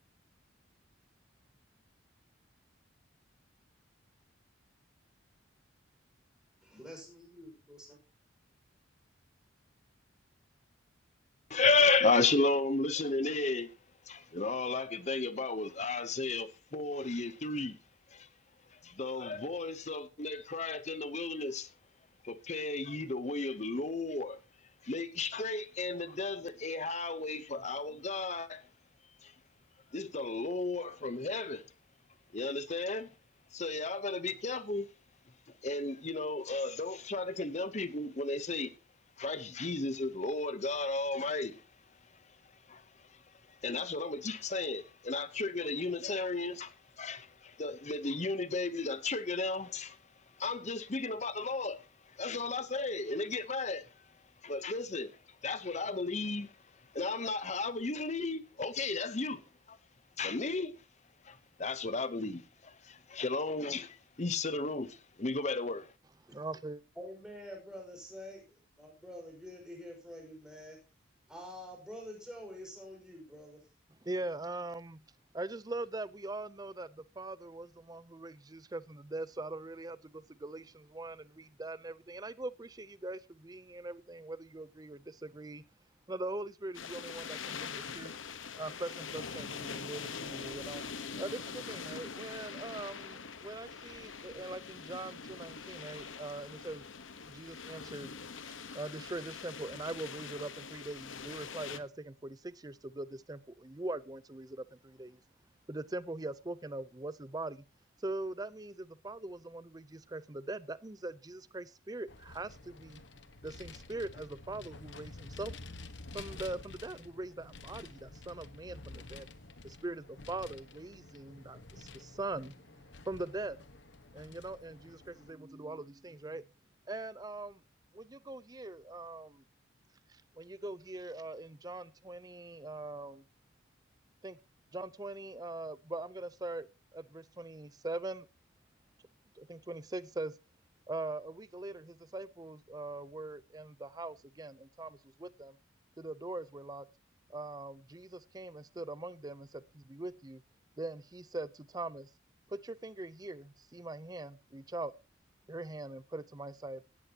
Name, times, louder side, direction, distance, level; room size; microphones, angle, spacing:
voice 1, 6.6-7.9 66.3-66.4 67.0-70.8 71.3-73.7, equal, 5° right, 5.7 m, -47 dB
voice 2, 11.5-13.7 14.1-17.8 18.1-18.3 18.8-21.7 22.2-24.4 24.8-28.7 29.2-29.3 29.9-31.6 32.3-33.1 33.5-34.8 35.6-38.7 39.2-41.6 42.7-42.8 43.6-50.0 50.4-51.9 52.2-53.9 54.4-55.1 55.4-56.5 56.9-59.4 59.7-59.8 60.2-60.8 61.2-65.9, left 3 dB, 35° left, 0.8 m, -33 dB
voice 3, 66.2-66.8 74.0-75.0 75.3-85.6 86.1-88.1 88.6-90.8 91.2-96.8 97.3-98.1 98.4-105.2 105.7-107.6 108.0-113.0 113.4-115.5 116.1-119.3 119.6-123.6 124.1-126.4 126.9-127.6 127.9-129.4 130.1-133.2 134.2-134.4 134.7-136.7 136.9-138.3 139.4-140.3 140.9-145.6 146.0-146.9 147.3-150.4 150.8-152.1 152.5-154.9 155.5-156.8, right 2 dB, 20° right, 0.6 m, -42 dB
sound 1, 86.7-101.8, left 6 dB, 85° left, 1.1 m, -44 dB
Vehicle, 112.1-125.3, left 3 dB, 70° left, 1.3 m, -50 dB
17.0 x 12.5 x 2.9 m
head